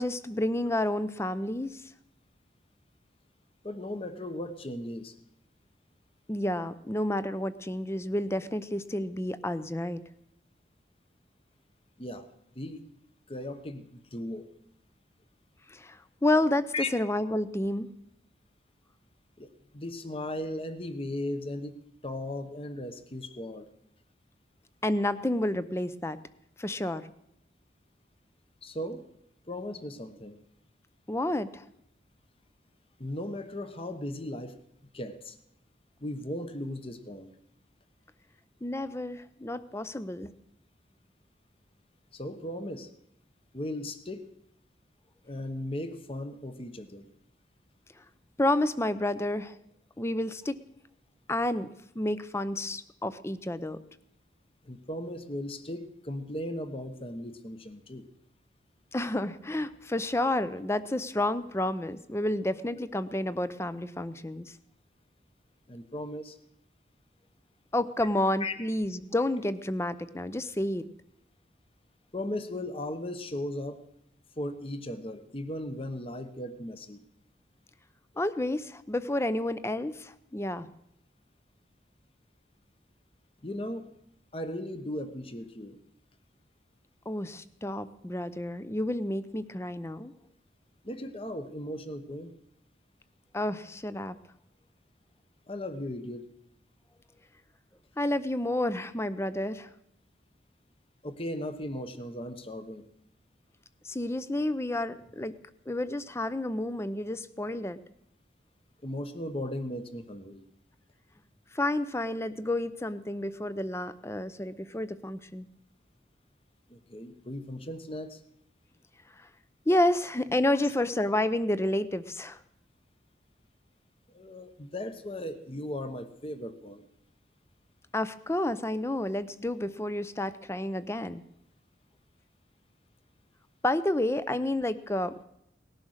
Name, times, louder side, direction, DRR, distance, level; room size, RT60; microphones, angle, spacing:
voice 1, 0.0-1.8 6.3-10.0 15.7-17.9 24.8-26.2 26.6-27.1 31.1-31.6 38.6-40.3 48.4-49.5 50.0-50.6 51.3-51.7 52.0-53.8 58.9-64.5 67.7-70.8 78.2-80.7 87.1-90.1 93.3-94.2 98.0-99.7 103.8-105.3 105.7-107.8 111.5-115.5 119.2-119.3 119.7-122.4 127.9-131.2 133.6-135.2, left 1 dB, 15° left, 15 dB, 0.6 m, -30 dB
voice 2, 3.6-5.1 12.0-12.3 12.5-12.9 13.3-14.5 16.7-16.9 19.4-21.8 22.0-23.7 28.6-29.0 29.5-30.4 33.0-34.6 34.9-35.4 36.0-37.3 42.1-42.9 43.5-44.3 45.2-47.1 54.6-58.1 65.7-66.4 68.4-68.5 72.1-73.8 74.4-77.0 83.4-83.9 84.3-85.8 90.8-92.3 95.5-96.3 101.0-102.8 108.8-110.5 116.7-118.2 124.1-126.8, left 1 dB, 30° left, 10 dB, 1.1 m, -37 dB
18.5 x 11.5 x 6.5 m, 0.77 s
head